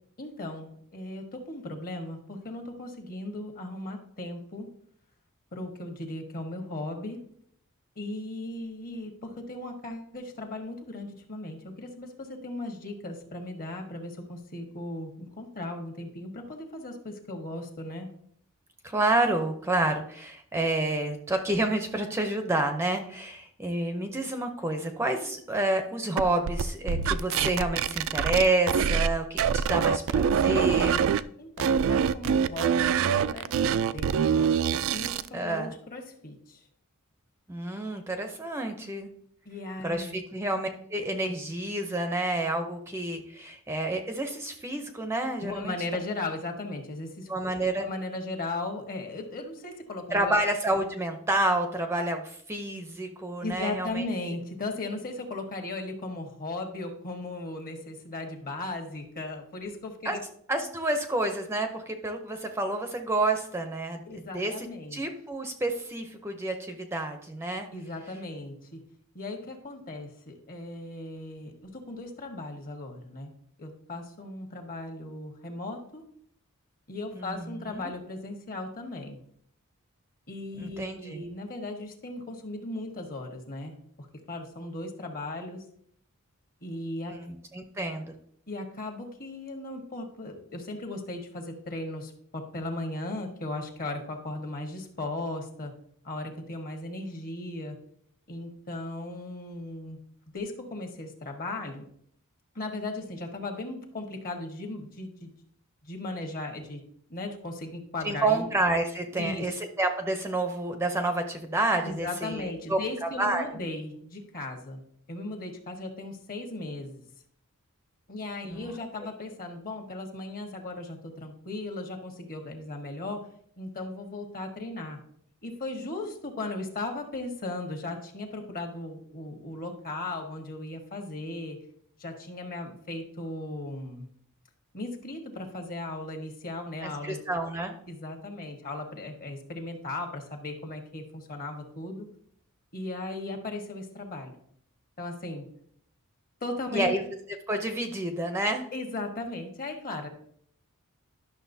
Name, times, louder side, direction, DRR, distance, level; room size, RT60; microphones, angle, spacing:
voice 1, 0.2-4.7 5.5-7.2 7.9-18.1 31.4-36.6 39.4-40.2 45.4-47.5 47.8-50.4 53.4-60.2 64.0-65.0 67.7-68.8 69.1-73.3 73.6-76.0 76.9-79.2 80.3-85.6 86.6-87.2 88.5-95.7 96.0-97.8 98.3-100.0 100.3-101.9 102.5-105.3 105.8-106.8 107.1-108.5 109.1-109.6 111.8-114.8 115.1-117.0 118.1-123.2 123.6-125.0 125.4-131.6 132.0-134.1 134.7-137.2 137.9-142.1 142.7-144.3 145.0-145.5 146.4-146.9 148.7-150.1, left 2 dB, 40° left, 3 dB, 1.3 m, -37 dB
voice 2, 18.8-31.0 35.3-35.7 37.5-39.1 39.8-45.7 47.3-47.9 50.1-54.1 60.0-60.2 60.5-67.7 77.1-77.9 80.6-81.3 87.1-88.1 108.0-113.4 118.5-118.7 136.8-137.7 146.7-147.0 147.5-148.6, right 2 dB, 10° right, 5 dB, 0.6 m, -29 dB
sound 1, 26.2-29.1 29.4-31.2 31.6-35.3, right 7 dB, 60° right, 0.3 m, -25 dB
11.0 x 6.4 x 2.7 m, 0.64 s
head